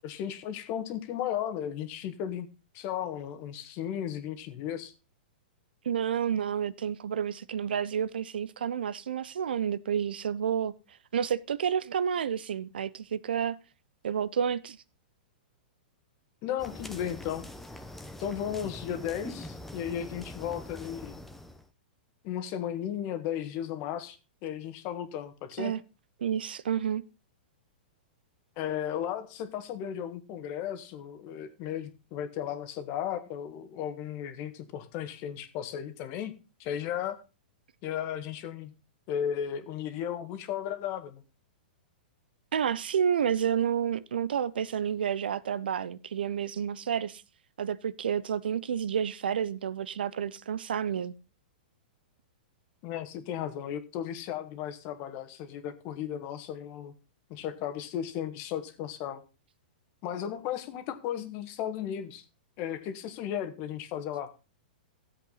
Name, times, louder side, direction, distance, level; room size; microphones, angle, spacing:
voice 1, 0.0-2.5 2.7-4.9 16.4-17.4 18.2-21.2 22.2-24.2 24.4-25.7 28.6-36.3 36.6-37.2 37.8-38.7 39.1-41.2 52.8-56.9 57.3-59.2 60.0-62.2 62.6-64.3, left 10 dB, 40° left, 1.7 m, -35 dB
voice 2, 5.8-10.7 11.1-13.6 14.0-14.8 25.6-25.8 26.2-27.0 42.5-47.2 47.6-51.1, right 8 dB, 80° right, 0.7 m, -30 dB
sound 1, 16.6-21.7, left 1 dB, 5° left, 1.1 m, -43 dB
13.5 x 7.8 x 4.0 m
hypercardioid pair, 130°, 5 cm